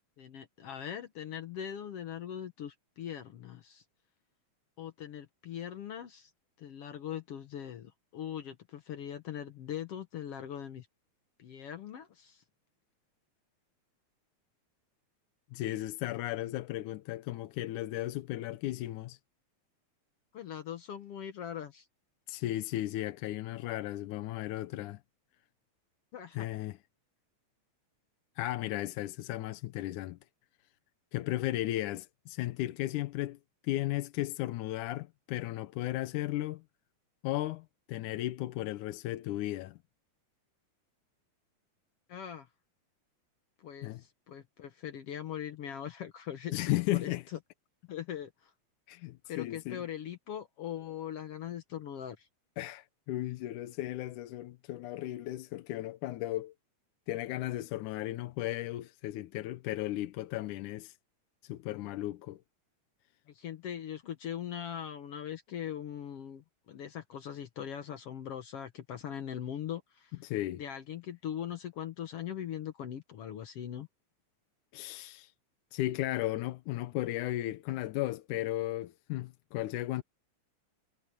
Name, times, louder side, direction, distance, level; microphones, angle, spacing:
voice 1, 0.2-3.8 4.8-6.3 6.6-10.9 11.4-12.4 20.3-21.9 26.1-26.5 42.1-42.5 43.6-47.4 47.9-48.5 49.3-52.3 63.3-70.2 70.6-73.9, left 9 dB, 60° left, 1.8 m, -41 dB
voice 2, 15.5-19.2 22.3-25.0 26.3-26.8 28.4-30.2 31.1-33.4 33.6-36.6 37.2-39.8 43.8-44.0 46.5-47.2 48.9-49.8 52.6-56.5 57.1-61.0 61.4-62.4 70.2-70.6 74.7-75.3 75.7-80.0, left 16 dB, 85° left, 2.3 m, -35 dB
omnidirectional pair, 3.5 m